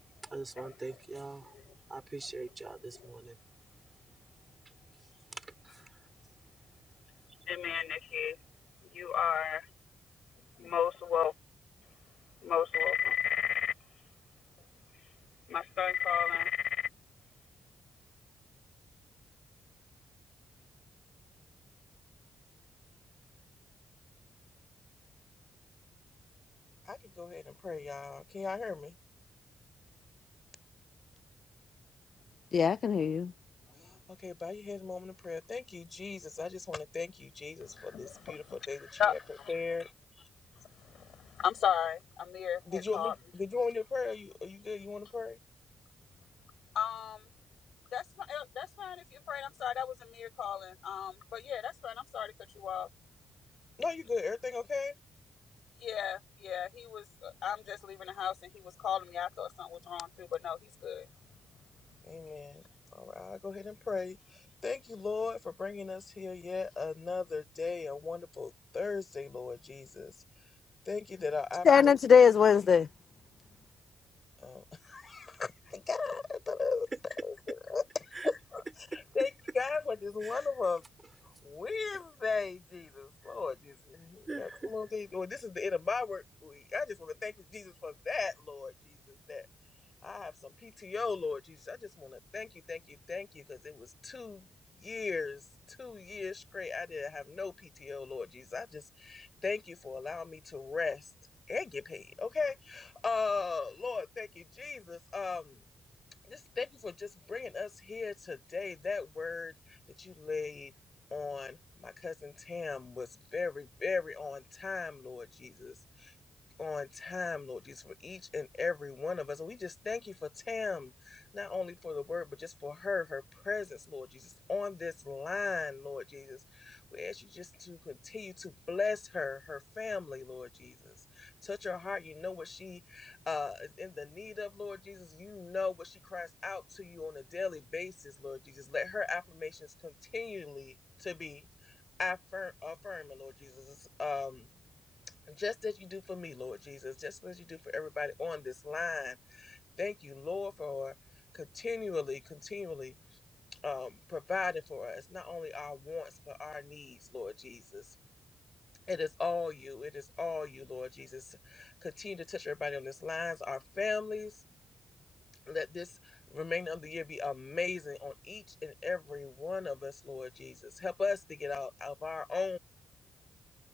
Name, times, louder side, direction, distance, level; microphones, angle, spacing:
voice 1, 0.3-1.5 1.9-3.4 5.3-6.0 7.7-7.8 78.1-78.3 78.9-79.0 80.2-80.4 83.2-83.3 84.3-84.7, right 3 dB, 25° right, 4.0 m, -42 dB
voice 2, 7.5-8.4 8.9-9.7 10.6-11.3 12.4-13.7 15.5-16.9 37.9-38.6 39.0-39.5 40.8-43.1 46.7-47.2 47.9-52.9 55.8-61.1, left 9 dB, 75° left, 7.2 m, -34 dB
voice 3, 26.8-29.0 34.1-39.2 39.5-39.9 40.2-40.3 42.7-45.4 53.8-55.0 62.0-62.6 62.9-70.1 70.8-71.9 74.4-76.9 77.2-78.6 78.9-80.8 81.2-89.5 90.0-94.5 94.7-101.1 101.5-105.6 106.3-110.7 111.1-116.1 116.6-141.7 142.0-144.5 145.3-151.0 151.3-152.9 153.6-157.9 158.9-164.4 165.5-172.6, left 4 dB, 35° left, 5.9 m, -38 dB
voice 4, 32.5-33.3 71.6-72.9, left 7 dB, 60° left, 0.5 m, -21 dB
cardioid pair, 90°, 0 cm